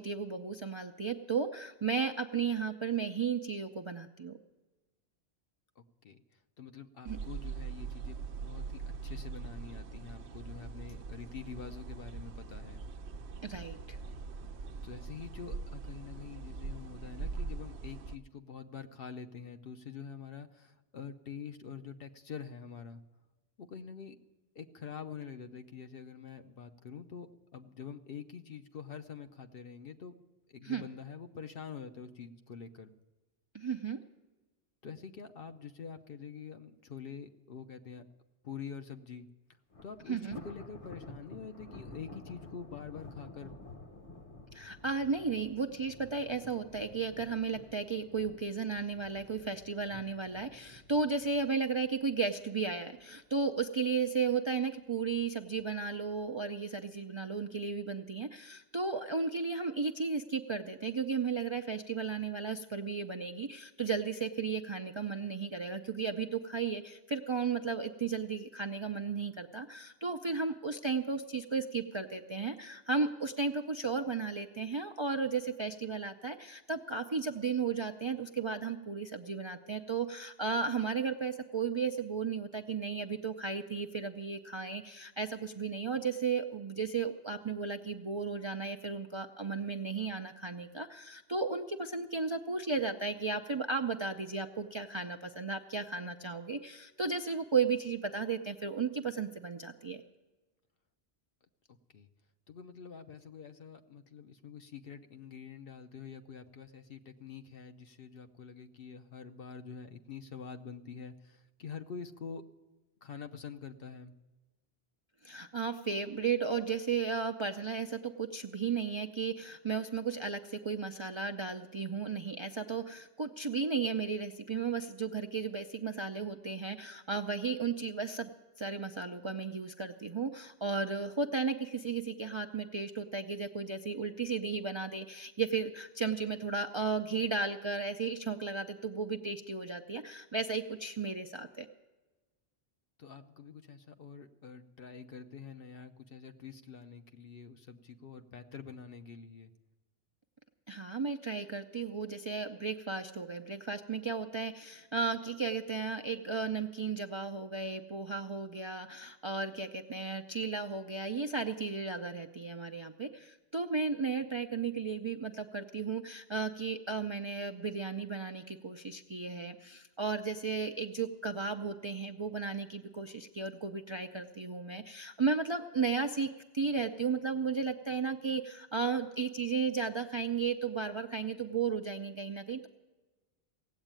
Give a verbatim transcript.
है, वो बहू सँभालती है, तो मैं अपने यहाँ पर मैं ही इन चीज़ों को बनाती हूँ। ओके। तो मतलब आपको जो है ये चीज़ें बहुत ही अच्छे से बनानी आती हैं, आपको जो है अपने रीति-रिवाज़ों के बारे में पता है। राइट। तो ऐसे ही जो अ, कहीं न कहीं जैसे हम होता है ना कि जब हम एक चीज़ को बहुत बार खा लेते हैं तो उससे जो है हमारा अ, टेस्ट और जो टेक्सचर है हमारा, वो कहीं न कहीं एक ख़राब होने लग जाता है कि जैसे अगर मैं बात करूँ तो अब जब हम एक ही चीज़ को हर समय खाते रहेंगे तो एक जो हुँ। बंदा है वो परेशान हो जाता है उस चीज़ को लेकर। हुँ, हुँ। तो ऐसे ही क्या आप जैसे आप कहते हैं कि हम छोले वो कहते हैं पूरी और सब्ज़ी, तो आप हुँ, उस चीज़ को हुँ। लेकर परेशान नहीं हो जाते कि एक ही चीज़ को बार-बार खाकर? अ, नहीं, नहीं, वो चीज़ पता है ऐसा होता है कि अगर हमें लगता है कि कोई ओकेज़न आने वाला है, कोई फेस्टिवल आने वाला है, तो जैसे हमें लग रहा है कि कोई गेस्ट भी आया है, तो उसके लिए जैसे होता है ना कि पूरी सब्ज़ी बना लो और ये सारी चीज़ बना लो, उनके लिए भी बनती हैं। तो उनके लिए हम ये चीज़ स्किप कर देते हैं क्योंकि हमें लग रहा है फेस्टिवल आने वाला है, उस पर भी ये बनेगी, तो जल्दी से फिर ये खाने का मन नहीं करेगा क्योंकि अभी तो खाई है, फिर कौन मतलब इतनी जल्दी खाने का मन नहीं करता। तो फिर हम उस टाइम पे उस चीज़ को स्किप कर देते हैं। हम उस टाइम पे कुछ और बना लेते हैं और जैसे फेस्टिवल आता है तब काफ़ी जब दिन हो जाते हैं तो उसके बाद हम पूरी सब्ज़ी बनाते हैं। तो अ, हमारे घर पे ऐसा कोई भी ऐसे बोर नहीं होता कि नहीं अभी तो खाई थी फिर अभी ये खाएँ, ऐसा कुछ भी नहीं है। और जैसे जैसे आपने बोला कि बोर हो जाना या फिर उनका मन में नहीं आना खाने का, तो उनकी पसंद के अनुसार पूछ लिया जाता है कि आप फिर आप बता दीजिए आपको क्या खाना पसंद है, आप क्या खाना चाहोगे? तो जैसे वो कोई भी चीज़ बता देते हैं फिर उनकी पसंद से बन जाती है। ओके। तो कोई मतलब आप ऐसा कोई ऐसा मतलब इसमें कोई सीक्रेट इंग्रीडिएंट डालते हो या कोई आपके पास ऐसी टेक्नीक है जिससे जो आपको लगे कि ये हर बार जो है इतनी स्वाद बनती है कि हर कोई इसको खाना पसंद करता है? हाँ, फ़ेवरेट और जैसे अ, पर्सनल ऐसा तो कुछ भी नहीं है कि मैं उसमें कुछ अलग से कोई मसाला डालती हूँ, नहीं ऐसा तो कुछ भी नहीं है मेरी रेसिपी में। बस जो घर के जो बेसिक मसाले होते हैं अ, वही उन ची बस सब सारे मसालों का मैं यूज़ करती हूँ। और होता है ना कि किसी-किसी के हाथ में टेस्ट होता है कि ज कोई जैसे उल्टी-सीधी ही बना दे या फिर चमचे में थोड़ा अ, घी डालकर ऐसे ही छौंक लगा दे तो वो भी टेस्टी हो जाती है, वैसा ही कुछ मेरे साथ है। तो आप कभी कुछ ऐसा और अ, ट्राई करते हैं नया कुछ ऐसा ट्विस्ट लाने के लिए उस सब्ज़ी को और बेहतर बनाने के लिए? हाँ, मैं ट्राई करती हूँ, जैसे ब्रेकफ़ास्ट हो गए, ब्रेकफ़ास्ट में क्या होता है अ, कि क्या कहते हैं, एक अ, नमकीन जवा हो गए, पोहा हो गया और क्या कहते हैं, चीला हो गया, ये सारी चीज़ें ज़्यादा रहती हैं हमारे यहाँ पे। तो मैं नया ट्राई करने के लिए भी मतलब करती हूँ अ, कि अ, मैंने बिरयानी बनाने की कोशिश की है और जैसे एक जो कबाब होते हैं, वो बनाने की भी कोशिश की है, उनको भी ट्राई करती हूँ मैं। मैं मतलब नया सीखती रहती हूँ, मतलब मुझे लगता है ना कि अ, ये चीज़ें ज़्यादा खाएँगे तो बार-बार खाएँगे तो बोर हो जाएँगे कहीं न कहीं तो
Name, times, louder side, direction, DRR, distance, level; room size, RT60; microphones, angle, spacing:
voice 1, 0.0-4.4 7.1-7.2 13.4-14.0 30.6-30.8 33.5-34.0 40.1-40.4 44.5-100.0 115.2-128.3 128.6-141.7 150.7-182.7, right 5 dB, 40° right, 5 dB, 0.4 m, -34 dB
voice 2, 5.8-6.2 6.6-12.8 14.8-23.0 23.6-24.2 24.5-27.3 27.5-30.2 30.5-32.9 34.8-38.0 38.4-39.3 39.8-43.5 101.9-102.1 102.5-112.4 113.0-114.1 143.0-149.5, left 6 dB, 60° left, 8 dB, 0.9 m, -46 dB
sound 1, 7.1-18.2, right 4 dB, 75° right, 1.0 m, -42 dB
Thunder, 39.7-53.0 53.4-53.7 54.1-54.2 55.1-55.6, left 2 dB, 35° left, 0.8 m, -52 dB
17.0 x 8.1 x 8.9 m, 1.2 s
omnidirectional pair, 1.1 m